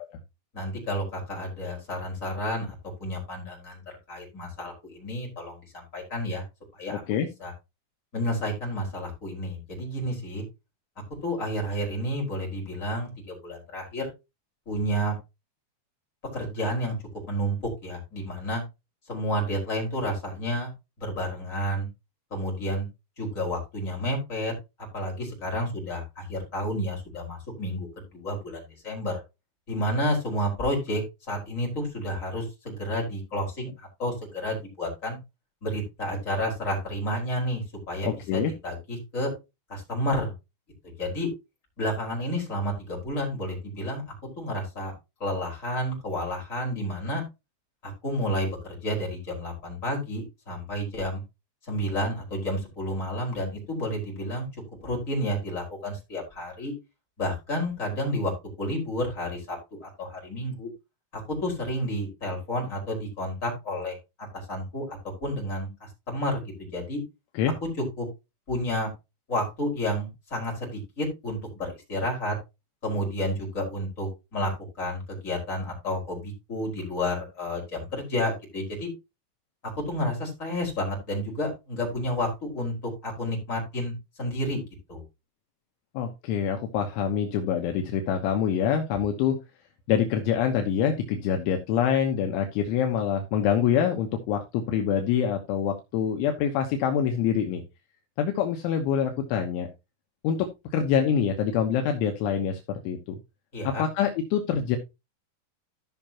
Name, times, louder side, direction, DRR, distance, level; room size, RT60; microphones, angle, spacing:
voice 1, 0.5-6.4 6.8-7.0 7.4-7.5 8.1-10.4 11.2-14.1 14.7-15.1 16.3-16.9 17.3-18.6 19.1-20.7 21.0-21.9 22.3-22.9 23.2-24.5 24.9-29.2 29.7-31.0 31.3-35.2 35.6-37.6 37.9-39.3 39.7-40.3 40.8-41.3 41.8-44.0 44.4-44.9 45.2-47.2 47.8-51.2 51.6-54.5 54.8-56.7 57.2-58.3 58.6-60.7 61.1-64.0 64.3-67.0 68.0-68.1 68.5-68.9 69.3-72.4 72.8-74.5 74.8-78.9 79.9-84.6 84.9-85.0 103.5-103.8, equal, 15° left, 0 dB, 4.6 m, -30 dB
voice 2, 6.9-7.3 38.0-38.5 67.3-67.5 85.9-89.4 89.9-97.6 98.2-99.7 100.2-100.5 100.7-103.2 103.6-104.8, left 8 dB, 75° left, 4 dB, 3.3 m, -25 dB
15.0 x 5.9 x 2.9 m, 0.25 s
omnidirectional pair, 5.9 m